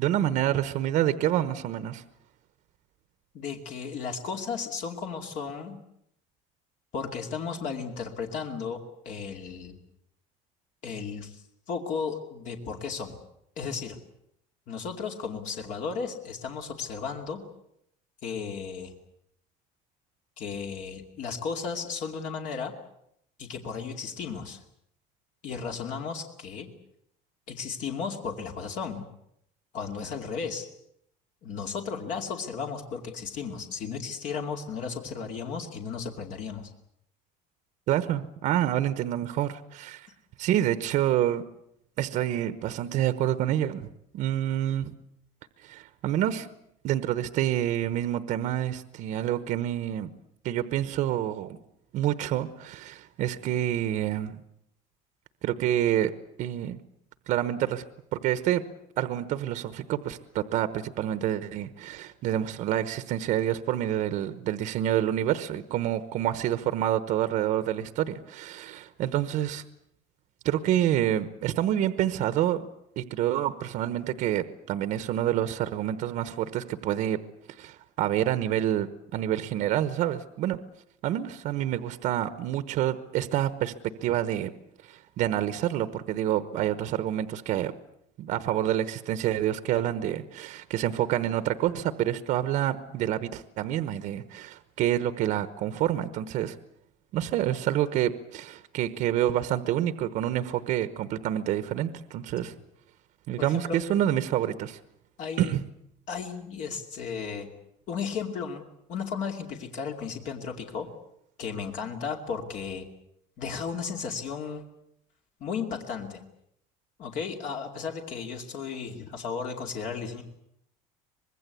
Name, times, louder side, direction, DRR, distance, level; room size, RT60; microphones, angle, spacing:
voice 1, 0.0-2.0 37.9-40.1 40.4-41.4 42.0-43.9 44.1-44.9 45.6-46.5 46.8-50.1 50.4-51.6 51.9-54.4 55.4-56.1 56.4-56.8 57.3-57.8 58.1-58.6 59.0-69.6 70.4-72.6 73.0-77.2 77.6-80.6 81.0-83.7 84.0-84.5 84.9-87.7 88.2-96.5 97.1-102.5 103.3-104.8 105.4-105.6, right 12 dB, 50° right, 12 dB, 1.1 m, -27 dB
voice 2, 3.3-5.8 6.9-9.7 10.8-13.2 13.6-14.0 14.7-17.4 18.2-18.9 20.4-22.7 23.4-24.6 25.4-26.7 27.5-29.1 29.7-30.7 31.4-36.7 89.7-89.9 103.4-103.8 105.2-105.5 106.1-107.5 107.9-108.6 108.9-110.9 111.4-112.9 113.4-114.6 115.4-116.2 117.0-120.2, left 5 dB, 50° left, 3 dB, 2.5 m, -34 dB
25.0 x 21.0 x 8.4 m, 0.75 s
cardioid pair, 170°, 16 cm